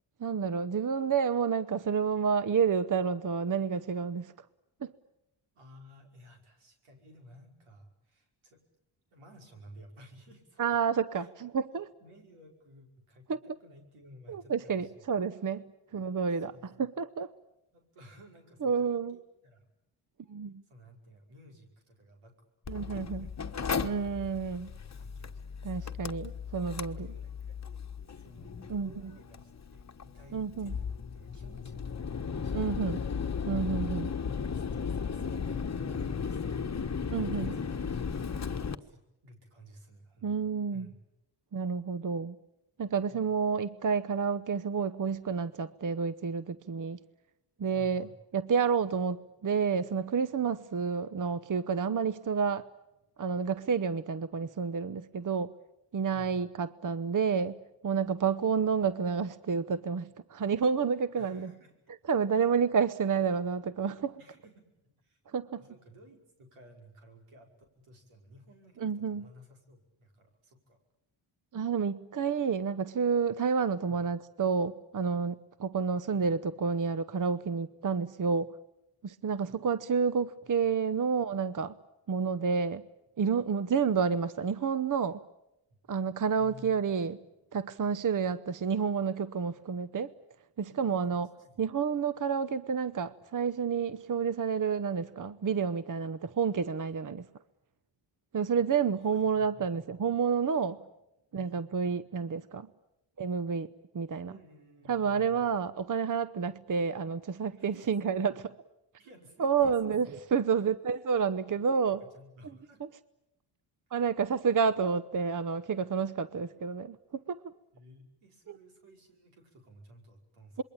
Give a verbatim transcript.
なんだろう。自分でもうなんかそのまま家で歌うのとは何が違うんですか？ああ、いや、確かに。え、でもなんか、ちょ、マンションなんでやっぱりその、ああー、そっか。迷惑かけたくないっていうのがちょっと確かに、あるし、そうですね。その通りだ。そうそう。あと、なんかそうのカラオケん。行ったら、うん。そのなんていうの、ミュージックとかがバックうん、うん、で流れてたりうするんで、ん。うーん。確かに、その通り。そこでなんか、そのうん、うん。声出して歌えうん、うん。るっていうのが本当に気持ちよくて、楽しうん、うん。くて、うん、うん。なんかストレス発散になるなってすごいうん、うん。最近思ってるって感じですね、ほんうまに。うん。ん。なるほど。なんか私うん。も一回カラオケすごい恋しくなっちゃって、ドイツいるときに。はいはい。で、やってやろうと思って、そのクリスマスの休暇であんまり人が、あの、学生寮みたいなところに住んでるんですけど、いなはい。いかったんで、もうなんか爆音の音楽流して歌ってました。日本語の曲なんで。多分誰も理解してないだろうな、とか。なんかドイツとかにカラオケあったとしても、日本の人とかあんうんうん。まなさそうやから、そっか。あ、でも一回、なんか中、台湾の友達と、あの、ここの住んでるところにあるカラオケに行ったんですよ。そしてなんかそこは中国系のなんかもので、いろ、もう全部ありました。日本の、あのカラオケよえりたくさん種類あったし、日本語の曲も含めて。でしかもあの、日本のカラオケってなんか最初に表示される、何ですかビデオみたいなのって本家じゃないじゃないですか。でもそれ全部ー、はい本物だはいはい。ったんですよ。本物の、なんか V、なんですか ?エムブイ みたいな。うんうん多分あれうんはお金払ってなくて、あの、著作権侵害だと。いや、絶そう対なんです。そうやん。そう、絶対そうなんだけ見てるんか、ちゃど、んと。まあなんかさすがと思って、あの、結構楽しかったですけどね。えーえ、それ、最新の曲とかもちゃんとあったんですか？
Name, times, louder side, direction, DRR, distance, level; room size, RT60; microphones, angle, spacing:
voice 1, 0.2-4.3 4.8-4.9 10.6-11.9 13.3-13.4 14.3-15.6 15.9-17.3 18.6-19.2 20.3-20.6 22.7-23.3 23.8-24.7 25.6-27.1 28.7-28.9 30.3-30.7 32.5-33.0 33.5-34.1 37.1-37.6 40.2-40.9 41.5-42.3 42.8-47.0 47.6-48.1 48.3-52.6 53.2-55.5 55.9-61.5 62.1-64.2 65.3-65.6 68.8-69.2 71.5-78.5 79.0-81.7 82.1-82.8 83.2-85.2 85.9-87.2 87.5-90.1 90.6-91.3 91.6-97.2 98.3-100.8 101.3-102.7 103.2-103.7 103.9-104.3 104.9-108.5 109.4-112.0 113.9-117.0 117.3-117.4 118.5-118.6, right 6 dB, 40° right, 15 dB, 1.0 m, -29 dB
voice 2, 5.5-8.6 9.1-10.8 11.1-11.5 12.0-15.1 16.3-16.9 17.7-19.7 20.6-22.4 22.7-25.9 26.9-33.0 33.8-36.9 37.2-38.5 38.8-41.0 43.0-43.2 47.6-48.2 56.1-56.4 61.2-61.8 64.2-65.2 65.6-67.5 67.8-70.8 73.8-74.0 76.1-76.3 79.4-79.6 86.4-86.7 90.7-91.6 99.1-100.0 101.3-101.6 104.2-105.4 107.6-108.4 109.0-110.2 110.6-111.0 111.4-112.8 113.9-114.0 116.6-116.7 117.7-120.6, equal, 90° right, 3 dB, 5.5 m, -55 dB
Mechanical fan, 22.7-38.8, left 6 dB, 35° left, 1.3 m, -36 dB
26.5 x 22.0 x 8.7 m, 0.87 s
cardioid pair, 65°, 49 cm